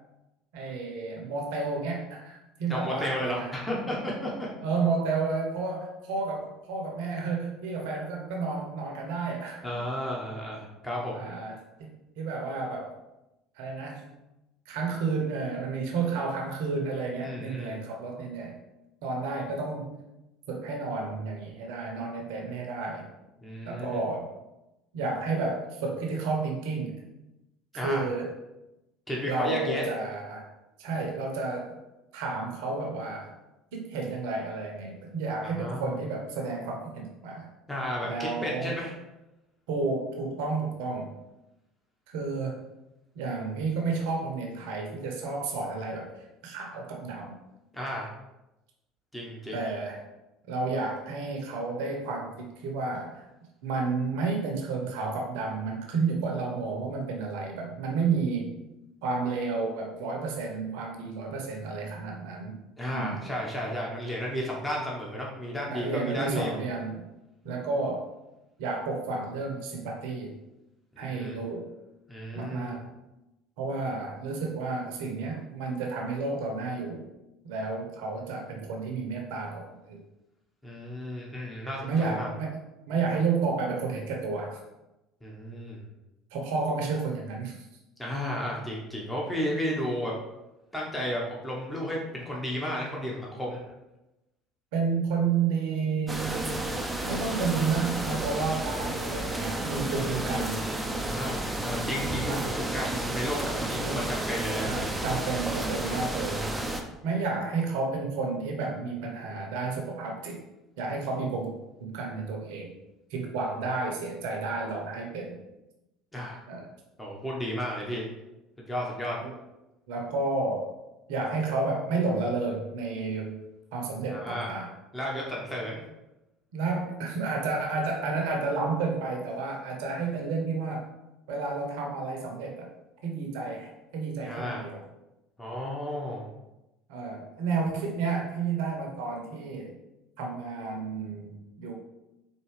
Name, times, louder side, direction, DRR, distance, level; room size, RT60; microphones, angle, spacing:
voice 1, 0.5-3.5 4.6-9.7 11.1-12.9 13.6-14.1 14.7-18.5 19.0-19.9 20.5-23.1 23.6-24.3 24.9-26.9 27.8-28.3 29.2-30.5 30.8-31.8 32.1-33.3 33.7-37.5 38.0-38.7 39.7-41.1 42.1-42.6 43.1-46.1 46.4-47.4 49.5-50.1 50.5-53.3 53.6-58.6 59.0-62.6 62.9-63.2 65.7-67.0 67.4-68.1 68.6-70.4 71.0-71.7 72.3-72.9 73.6-77.1 77.4-80.0 81.8-82.6 82.9-84.6 86.3-87.6 94.7-96.7 97.1-100.6 102.2-102.4 103.7-104.0 104.6-106.5 107.0-110.4 110.8-112.7 113.1-115.4 116.5-116.7 119.2-119.3 119.9-120.7 121.1-123.4 123.7-124.7 126.5-130.9 131.3-132.7 133.0-134.8 136.9-139.7 140.2-141.7, right 4 dB, 65° right, 1 dB, 0.8 m, -31 dB
voice 2, 2.7-4.5 9.6-11.3 17.2-17.8 23.4-24.0 27.7-28.1 29.1-29.8 35.4-35.9 37.7-38.9 47.7-48.1 49.1-49.6 62.8-66.6 71.0-71.4 72.1-72.7 80.6-82.3 85.2-85.9 88.0-90.1 90.7-93.6 101.0-104.6 116.1-116.4 117.0-118.0 118.6-119.2 124.1-124.5 124.9-125.8 134.2-134.6 135.4-136.3, equal, 10° left, -4 dB, 1.1 m, -33 dB
sound 1, 96.1-106.8, right 1 dB, 10° right, 0.5 m, -32 dB
4.4 x 2.8 x 3.2 m, 0.96 s
figure-of-eight pair, 65°, 0 cm